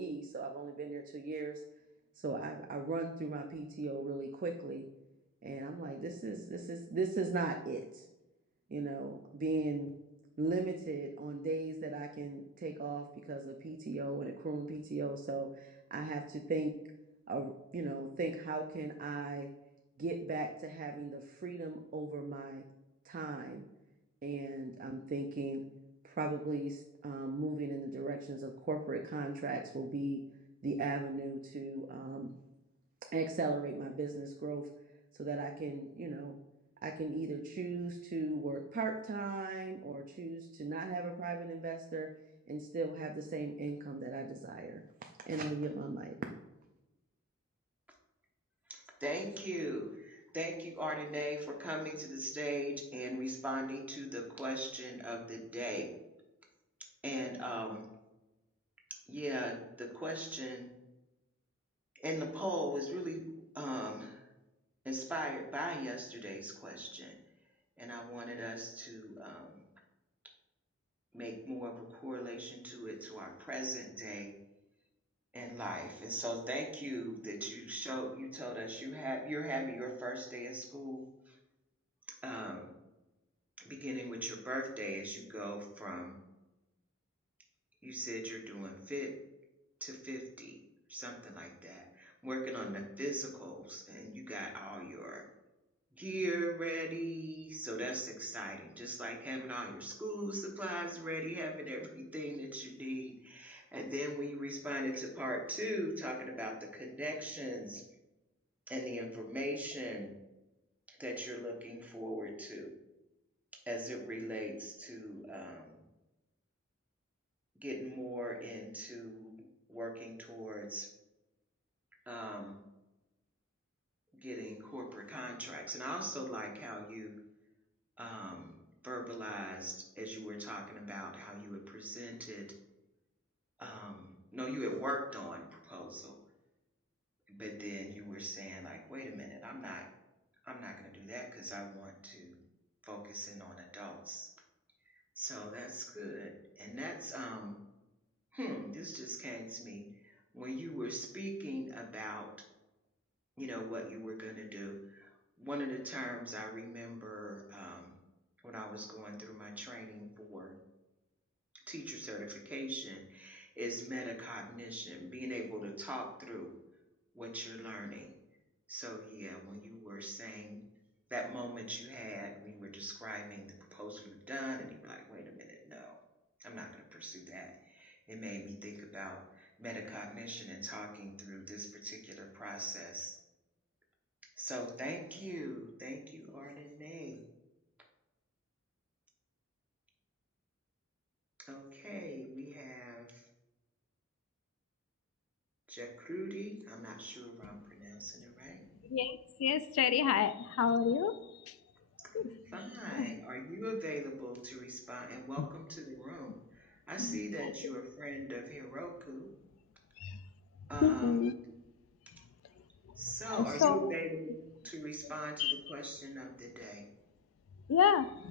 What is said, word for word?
So I've only been there two years. So I, I run through my P T O really quickly, and I'm like, this is this is this is not it. You know, being limited on days that I can take off because of P T O and accruing P T O. So I have to think, uh, you know, think how can I get back to having the freedom over my time. And I'm thinking probably um, moving in the directions of corporate contracts will be the avenue to um, accelerate my business growth, so that I can, you know, I can either choose to work part-time or choose to not have a private investor and still have the same income that I desire. And I'll get my mic. Thank you. Thank you, Ardenae, for coming to the stage and responding to the question of the day. And um, yeah, the question in the poll was really um, inspired by yesterday's question. And I wanted us to um, make more of a correlation to it, to our present day in life. And so thank you that you showed, you told us you have, you're having your first day of school, um, beginning with your birthday, as you go from, you said you're doing fit to fifty, something like that, working on the physicals, and you got all your gear ready. So that's exciting. Just like having all your school supplies ready, having everything that you need. And then when you responded to part two, talking about the connections and the information that you're looking forward to as it relates to um, getting more into working towards um, getting corporate contracts. And I also like how you um, verbalized, as you were talking about how you had presented, um, no, you had worked on a proposal, but then you were saying like, wait a minute, I'm not, I'm not going to do that because I want to focus in on adults. So that's good. And that's, um, hmm, this just came to me when you were speaking about, you know, what you were going to do. One of the terms I remember um, when I was going through my training for teacher certification is metacognition, being able to talk through what you're learning. So yeah, when you were saying that moment you had when you were describing the proposal you've done, and you were like, wait a minute, no, I'm not going to pursue that. It made me think about metacognition and talking through this particular process. So thank you. Thank you, Ardenae. Okay, we have Jakrudi. I'm not sure if I'm pronouncing it right. Yes, yes, Terry. Hi, how are you? Fine. Are you available to respond? And welcome to the room. I see that you're a friend of Heroku. Um, so are you So, available to respond to the question of the day? yeah.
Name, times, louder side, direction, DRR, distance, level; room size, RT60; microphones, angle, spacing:
voice 1, 0.0-1.6 2.2-4.9 5.4-8.1 8.7-9.9 10.4-16.7 17.3-19.5 20.0-22.6 23.0-23.6 24.2-25.6 26.0-30.2 30.6-32.4 33.1-34.7 35.2-36.4 36.8-42.1 42.5-46.1, right 3 dB, 40° right, 5 dB, 0.4 m, -38 dB
voice 2, 48.7-55.9 57.0-57.9 59.1-60.7 61.9-64.3 64.8-67.2 67.8-69.6 71.1-74.3 75.3-81.4 82.2-82.7 83.6-86.2 87.8-89.1 89.8-90.6 90.9-95.2 95.9-107.8 108.7-110.1 110.9-112.7 113.7-115.8 117.6-120.9 122.1-122.6 124.1-127.1 128.0-128.5 128.8-132.5 133.6-136.2 137.3-139.9 140.4-142.4 142.8-144.3 145.2-147.6 148.3-152.3 153.4-155.1 155.4-157.9 158.4-160.6 161.7-166.5 167.1-168.1 168.7-170.6 171.1-176.0 176.4-183.2 184.4-187.2 191.4-193.2 195.7-198.6 202.4-209.3 210.7-211.2 213.0-214.4 214.6-216.8, equal, 10° right, 0 dB, 1.0 m, -41 dB
voice 3, 198.9-200.3 200.6-201.1 202.1-202.3 202.9-203.1 205.4-205.5 207.1-207.2 210.0-210.1 210.8-211.3 213.3-213.8 215.4-215.5 217.7-218.1, left 8 dB, 85° left, 15 dB, 0.3 m, -28 dB
7.9 x 5.3 x 2.4 m, 0.99 s
head